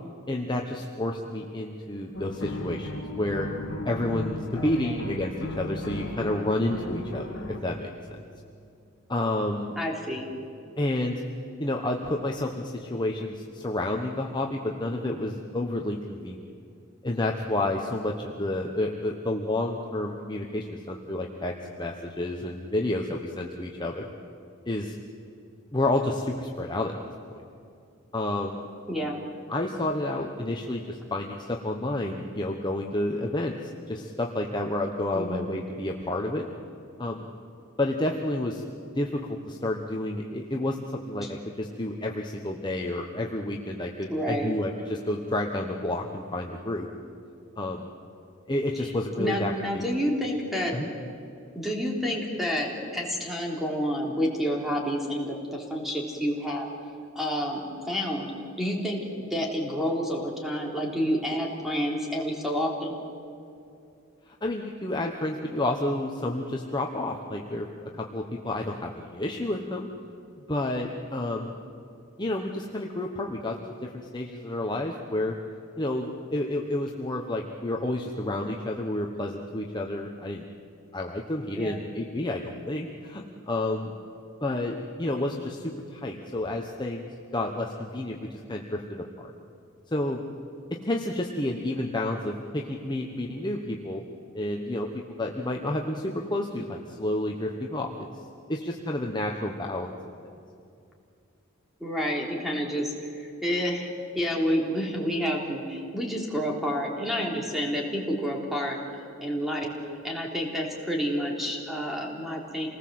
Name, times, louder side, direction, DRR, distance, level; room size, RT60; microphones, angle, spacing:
voice 1, 0.3-3.5 3.8-7.9 9.1-9.8 10.8-11.2 11.6-16.4 17.0-24.0 24.7-25.0 25.7-26.9 28.1-28.7 29.5-36.5 37.0-37.3 37.8-38.6 38.9-46.9 47.6-47.9 48.5-49.8 50.7-50.9 64.3-67.7 67.9-69.9 70.5-71.5 72.2-75.4 75.8-80.4 80.9-83.9 84.4-89.3 89.9-90.2 90.7-94.0 94.3-98.1 98.5-99.9, left 1 dB, 20° left, 1 dB, 1.2 m, -30 dB
Detuned piano, 2.1-7.6, left 1 dB, 70° left, 2.8 m, -36 dB
voice 2, 4.6-5.0 9.8-10.3 28.9-29.2 35.1-35.5 41.2-41.3 44.1-44.6 48.8-48.9 49.2-50.8 51.6-56.7 57.2-58.3 58.6-63.0 81.6-81.8 101.8-108.8 109.2-109.7 110.0-112.7, equal, ahead, -1 dB, 3.7 m, -29 dB
28.0 x 19.5 x 7.8 m, 2.5 s
head